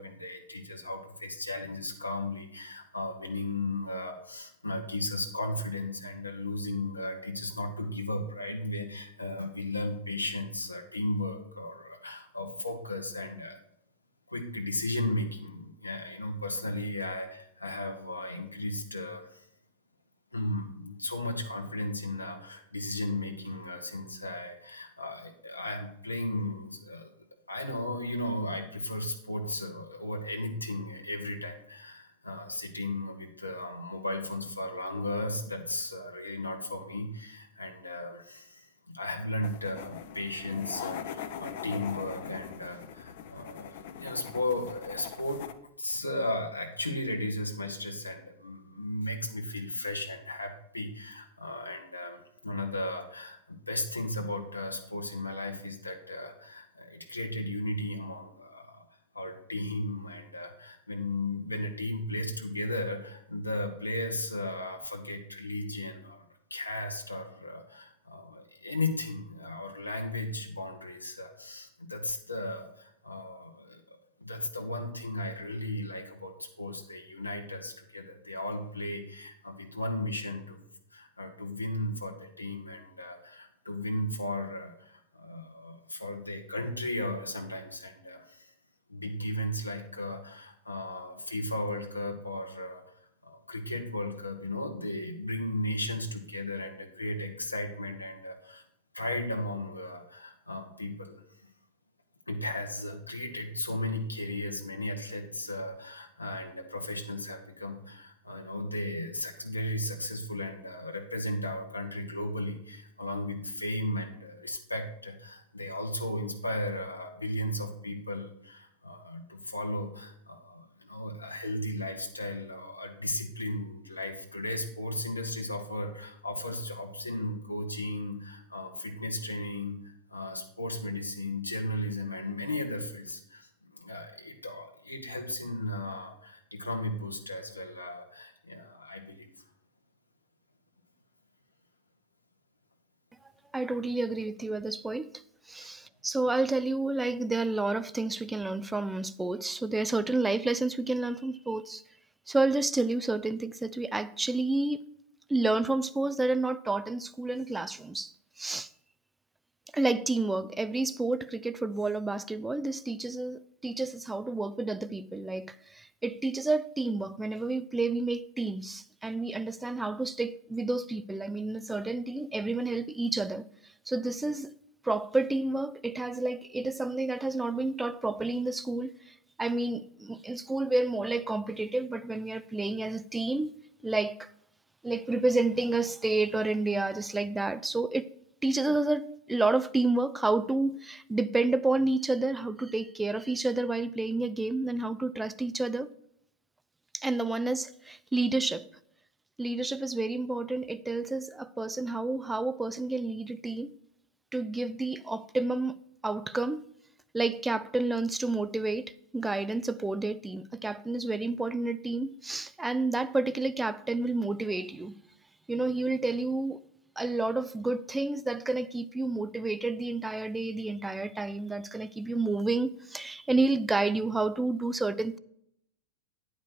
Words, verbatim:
mean, they teach us how to face challenges calmly. Uh, winning uh, uh, gives us confidence, and uh, losing uh, teaches not to give up. Right? We, uh, we learn patience, uh, teamwork, or uh, uh, focus, and uh, quick decision making. Yeah, you know, personally, I I have uh, increased. Uh, mm, so much confidence in uh, decision making uh, since I, I I'm playing. Uh, I know, you know, I prefer sports uh, over anything every time. Uh, sitting with uh, mobile phones for long hours, that's uh, really not for me. And uh, I have learned uh, patience, uh, teamwork, and uh, yeah, sport, sports uh, actually reduces my stress and mm, makes me feel fresh and happy. Uh, and um, one of the best things about uh, sports in my life is that uh, it created unity among uh, our team. And uh, when when a team plays together, the players uh, forget religion or caste or uh, uh, anything uh, or language boundaries. Uh, that's the uh, that's the one thing I really like about sports. They unite us together. They all play uh, with one mission to uh, to win for the team, and uh, to win for uh, uh, for their country or sometimes. And uh, big events like uh, uh, FIFA World Cup or uh, uh, Cricket World Cup, you know, they bring nations together and create excitement and uh, pride among uh, uh, people. It has uh, created so many careers. Many athletes uh, and professionals have become, uh, you know, they suc- very successful and uh, represent our country globally, along with fame and uh, respect. They also inspire uh, billions of people uh, to follow. Uh, you know, a healthy lifestyle, uh, a disciplined life. Today's sports industries offer offers jobs in coaching, uh, fitness training, uh, sports medicine, journalism, and many other fields. Uh, it uh, it helps in uh, economic boost as well. Uh, yeah, I believe. I totally agree with you at this point. So I'll tell you, like, there are a lot of things we can learn from sports. So there are certain life lessons we can learn from sports. So I'll just tell you certain things that we actually learn from sports that are not taught in school and classrooms. Like teamwork. Every sport, cricket, football, or basketball, this teaches us teaches us how to work with other people. Like, it teaches us teamwork. Whenever we play, we make teams and we understand how to stick with those people. I mean, in a certain team, everyone help each other. So this is proper teamwork. It has like it is something that has not been taught properly in the school. I mean, in school we're more like competitive, but when we are playing as a team, like like representing a state or India, just like that. So it teaches us a lot of teamwork, how to depend upon each other, how to take care of each other while playing a game, and how to trust each other. And the one is leadership. Leadership is very important. It tells us a person how how a person can lead a team to give the optimum outcome. Like, captain learns to motivate, guide, and support their team. A captain is very important in a team, and that particular captain will motivate you. You know, he will tell you a lot of good things that's gonna keep you motivated the entire day, the entire time. That's gonna keep you moving, and he'll guide you how to do certain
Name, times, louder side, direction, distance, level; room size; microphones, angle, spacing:
voice 1, 0.0-13.6 14.3-19.4 20.3-27.1 27.5-45.4 45.8-58.8 59.1-80.6 80.9-88.5 88.9-92.9 93.2-98.6 98.9-101.2 102.3-139.4 145.6-145.7, left 1 dB, 90° left, 1.1 m, -35 dB
sound 1, 39.4-45.5, left 8 dB, 60° left, 0.7 m, -41 dB
voice 2, 143.5-145.1 145.5-151.8 152.3-154.8 155.3-158.1 158.4-158.7 159.7-173.5 173.9-174.5 174.8-183.5 183.8-184.3 184.8-188.1 188.4-195.9 196.9-198.7 199.4-203.7 204.3-205.8 206.0-206.6 207.1-215.0 215.5-216.6 217.0-225.2, right 2 dB, 10° right, 0.5 m, -30 dB
9.9 x 5.2 x 6.0 m
figure-of-eight pair, 90°, 0 cm